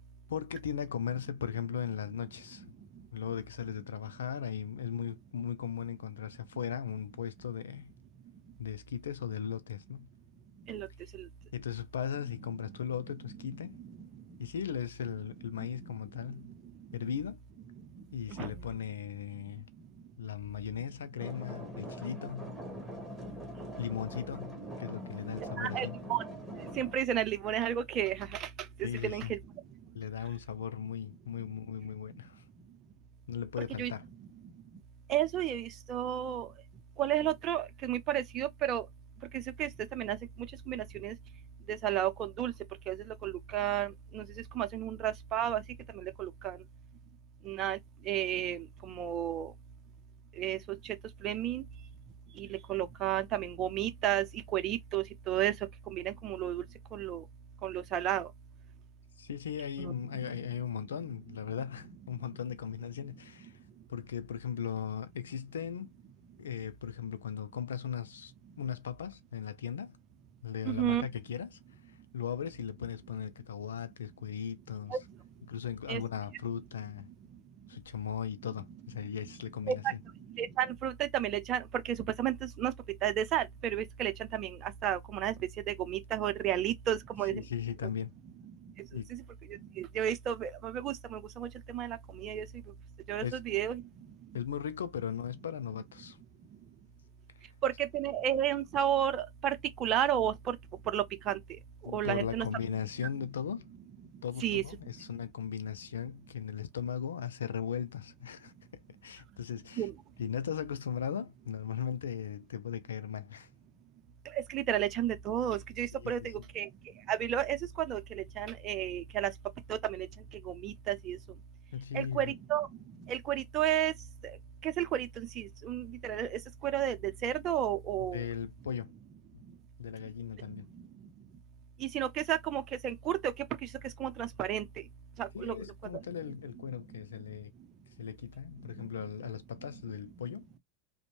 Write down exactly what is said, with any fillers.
porque tiende a comerse, por ejemplo, en las noches. Luego de que sales de trabajar, ahí es muy, muy común encontrarse afuera un puesto de, de esquites o de elotes, ¿no? Elotes, elotes. Y entonces pasas y compras tu elote, tu esquite. Y sí, es el, el maíz como tal, hervido. Y se le pone la mayonesa, crema, el chilito, limoncito, que es lo que le da el sabor. Ah, el limón. Siempre dicen el limón, es algo que sí, sí, sí tienen que... Le da un sabor muy, muy, muy, muy bueno. No le puede Porque faltar. Yo... Eso, y he visto... ¿Cuál es el otro? Que es muy parecido, pero... Porque sé que ustedes también hacen muchas combinaciones de salado con dulce, porque a veces lo colocan, no sé si es como hacen un raspado, así que también le colocan una, eh, como esos chetos Fleming, y le colocan también gomitas y cueritos y todo eso, que combinan como lo dulce con lo, con lo salado. Sí, sí, hay, hay, hay un montón, la verdad, un montón de combinaciones. Porque, por ejemplo, existen, eh, por ejemplo, cuando compras unas... unas papas en la tienda de uh-huh. la marca que quieras, lo abres y le puedes poner cacahuates, cueritos, incluso alguna es... fruta, su chamoy y todo, o sea, ya es la combinación. Exacto. Le echan fruta y también le echan, porque supuestamente es unas papitas de sal, pero he visto que le echan también hasta como una especie de gomitas o realitos, como dicen. Sí, sí, también. Eso, sí. sí, sí, porque yo, yo he visto, me gusta, me gusta mucho el tema de la comida y eso, y pues, yo veo esos videos. Es muy rico, pero no es para novatos. ¿Porque tiene eh, un sabor particular o es por, o por lo picante? ¿O por la gente la no combinación está... de todo? todo, sí, todo es... es una combinación que en el estómago hace revueltas. Entonces, sí. si no estás acostumbrado, normalmente te puede caer mal. Es que literal le echan de todo. Es que yo he visto, por eso digo que, que a mí lo, eso es cuando que le echan, eh, que a las papitas también le echan que gomitas y eso. Sí. El cuerito, el cuerito es, ¿qué es el cuerito en sí? ¿Es un, literal, ¿ese es cuero de, de cerdo o, o...? Del pollo, de la gallina también. Y sino que sea como que se encurte o qué, porque yo sé que es como transparente. O sea, sí, lo, es cuando... el, el cuero que se le, que se le quita, por ejemplo, a, a las patas del pollo,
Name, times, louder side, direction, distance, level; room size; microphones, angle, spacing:
voice 1, 0.3-2.6 3.1-7.9 8.6-10.1 11.5-13.8 14.4-16.5 16.9-17.4 18.1-19.7 20.2-22.5 23.8-26.0 28.8-29.3 29.9-32.4 33.3-34.1 59.2-63.5 63.9-65.9 66.4-70.0 70.4-71.6 72.1-75.0 75.5-77.1 77.7-79.8 87.3-88.1 88.9-89.1 93.2-93.6 94.3-96.2 101.8-103.7 104.2-109.9 110.2-113.5 115.9-116.3 121.7-122.3 128.1-128.9 129.8-130.7 135.3-137.5 138.0-140.5, left 8 dB, 90° left, 0.4 m, -38 dB
sound 1, 21.2-27.0, equal, 5° right, 1.2 m, -43 dB
voice 2, 25.4-26.2 26.6-28.5 29.0-29.4 33.8-33.9 35.1-36.5 37.0-38.8 39.3-40.2 40.7-41.1 41.7-42.5 42.9-44.2 44.6-45.6 45.9-46.6 47.5-47.8 48.1-49.5 50.4-50.8 51.2-51.6 52.4-54.3 54.5-55.5 55.9-56.6 56.9-57.2 57.6-58.3 59.8-59.9 70.7-71.1 74.9-75.0 75.9-76.0 79.7-79.9 80.4-82.7 83.0-85.3 85.7-87.4 87.8-87.9 89.1-89.2 89.5-92.5 93.1-93.8 97.6-100.6 100.9-101.4 101.9-102.5 104.4-104.6 109.8-109.9 114.5-116.7 117.1-119.3 119.7-120.1 120.4-121.2 121.9-122.7 123.1-123.9 124.6-128.2 131.8-133.3 134.0-134.6 135.2-135.6, right 11 dB, 40° right, 0.6 m, -32 dB
2.5 x 2.1 x 3.0 m
hypercardioid pair, 110°, 0 cm